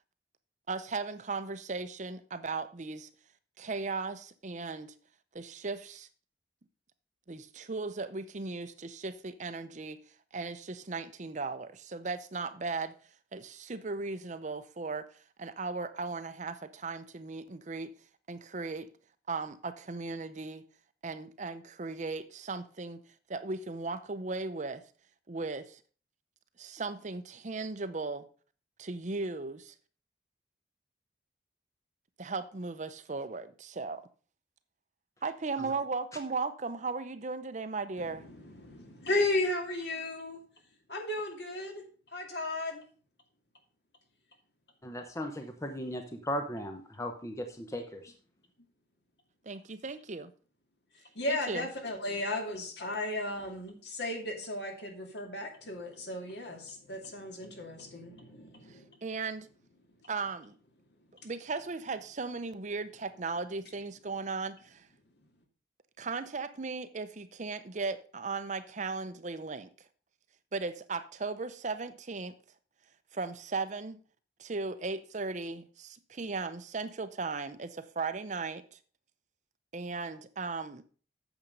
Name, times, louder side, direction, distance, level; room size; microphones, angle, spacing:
voice 1, 0.7-3.1 3.6-4.9 5.3-6.1 7.3-10.0 10.3-12.9 13.3-15.1 15.4-17.9 18.3-18.9 19.3-20.6 21.0-23.0 23.3-24.8 25.3-25.8 26.6-28.3 28.8-29.7 32.2-34.0 35.2-38.2 49.4-50.3 51.3-51.6 59.0-59.5 60.1-60.5 61.2-64.9 66.0-69.7 70.5-72.3 73.1-74.0 74.4-78.8 79.7-80.8, right 3 dB, 40° right, 0.6 m, -37 dB
voice 2, 38.0-40.4 40.9-41.8 42.1-42.8 51.1-59.0, left 2 dB, 65° left, 2.5 m, -35 dB
voice 3, 44.8-48.1, equal, 15° left, 0.8 m, -37 dB
8.9 x 6.8 x 5.3 m
head